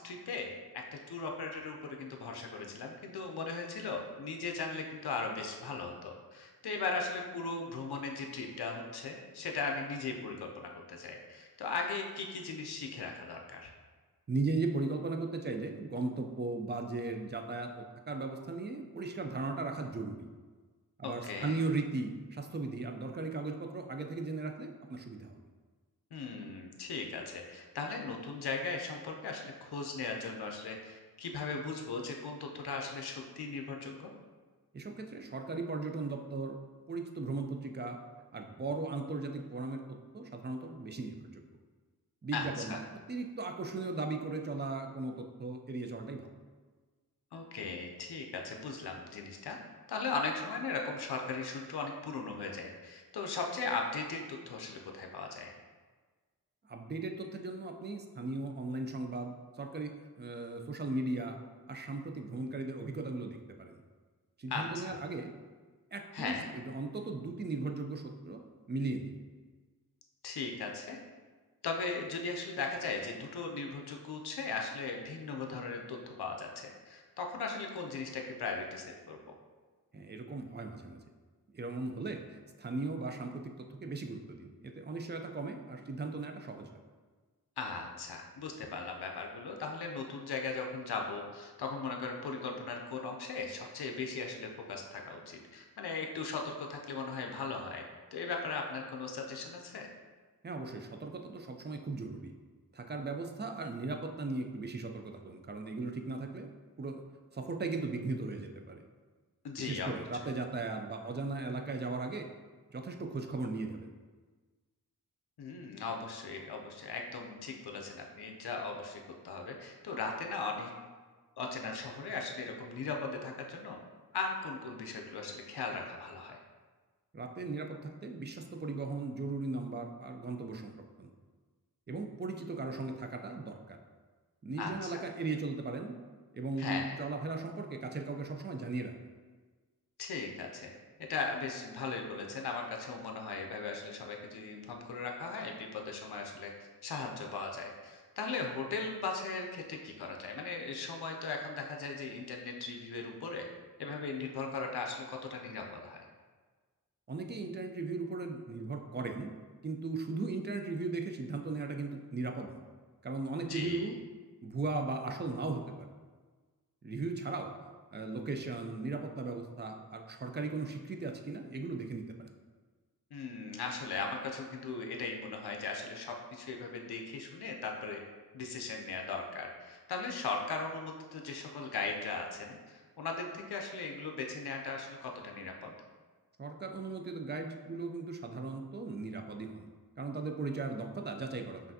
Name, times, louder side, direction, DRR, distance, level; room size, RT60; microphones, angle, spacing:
voice 1, 0.0-13.7 21.0-21.6 26.1-34.1 42.3-42.8 47.3-49.6 49.9-55.5 64.5-65.0 66.1-66.5 70.2-71.0 71.6-79.3 87.6-97.8 98.1-99.9 109.4-109.9 115.4-120.7 121.4-123.8 124.1-126.4 134.6-135.0 136.6-137.0 140.0-140.7 141.0-153.4 153.8-156.0 163.5-163.9 173.1-178.0 178.3-185.8, left 4 dB, 85° left, 2 dB, 0.5 m, -38 dB
voice 2, 14.3-20.3 21.0-25.4 34.7-36.6 36.9-38.0 38.3-39.8 40.1-41.4 42.2-46.3 56.7-61.4 61.7-63.8 64.4-65.3 65.9-68.4 68.7-69.2 79.9-81.0 81.5-86.7 100.4-102.3 102.7-106.5 106.8-107.0 107.3-108.8 109.6-112.3 112.7-113.9 127.1-131.1 131.9-133.8 134.4-136.0 136.3-139.0 157.1-159.3 159.6-162.6 163.0-164.0 164.4-165.9 166.8-167.5 167.9-172.3 186.4-189.7 190.0-191.6, right 3 dB, 30° right, 4 dB, 0.4 m, -37 dB
5.4 x 2.6 x 2.7 m, 1.4 s
wide cardioid pair, 45°, 38 cm